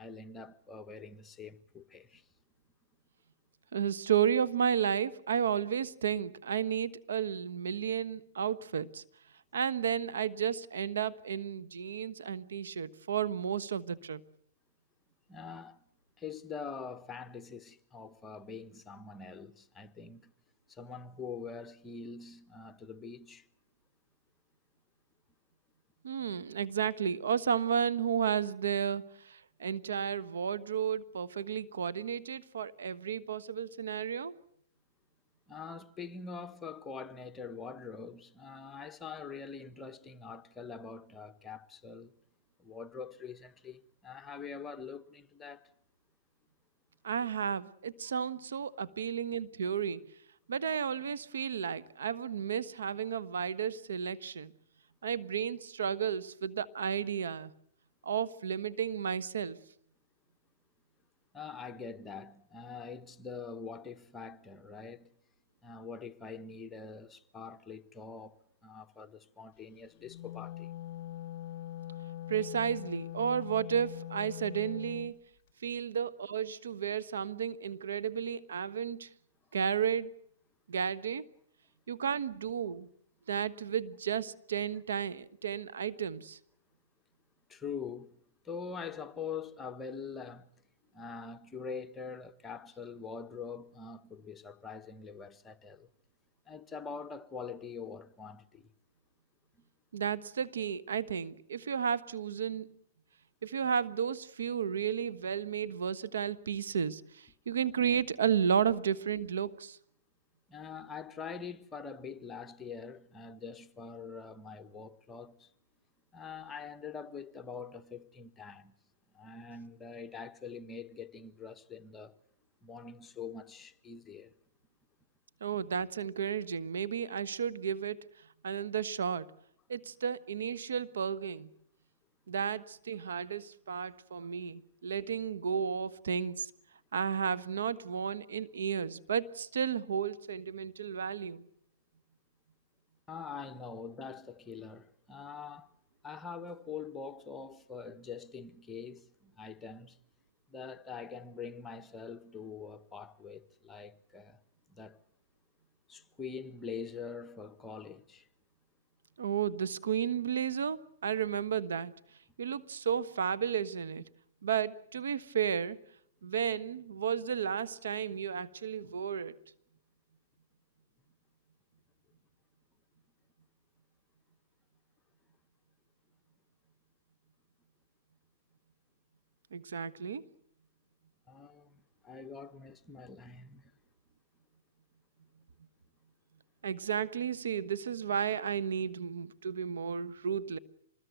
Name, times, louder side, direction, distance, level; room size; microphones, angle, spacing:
voice 1, 0.0-2.2 15.3-15.8 16.2-20.3 20.7-23.5 35.5-42.1 42.6-45.7 61.3-65.1 65.6-70.7 87.5-90.5 90.9-95.9 96.5-98.7 110.5-115.5 116.1-118.7 119.1-122.2 122.6-124.3 143.1-145.7 146.0-150.0 150.5-154.4 154.7-155.0 155.9-158.3 181.3-183.7, left 5 dB, 15° left, 1.3 m, -44 dB
voice 2, 3.7-9.0 9.5-14.2 26.0-34.4 47.0-50.0 50.5-54.5 55.0-57.5 58.0-59.6 72.3-75.2 75.6-79.1 79.5-80.1 80.7-81.2 81.9-82.9 83.3-86.4 99.9-102.7 103.4-109.8 125.4-128.0 128.4-129.3 129.7-131.5 132.3-136.5 136.9-141.5 159.2-161.9 162.4-164.0 164.4-165.8 166.2-169.4 179.5-180.2 186.6-190.6, right 8 dB, 75° right, 1.3 m, -33 dB
Wind instrument woodwind instrument, 70.0-75.1, left 12 dB, 55° left, 0.9 m, -42 dB
26.5 x 20.5 x 8.1 m
hypercardioid pair, 120°, 0 cm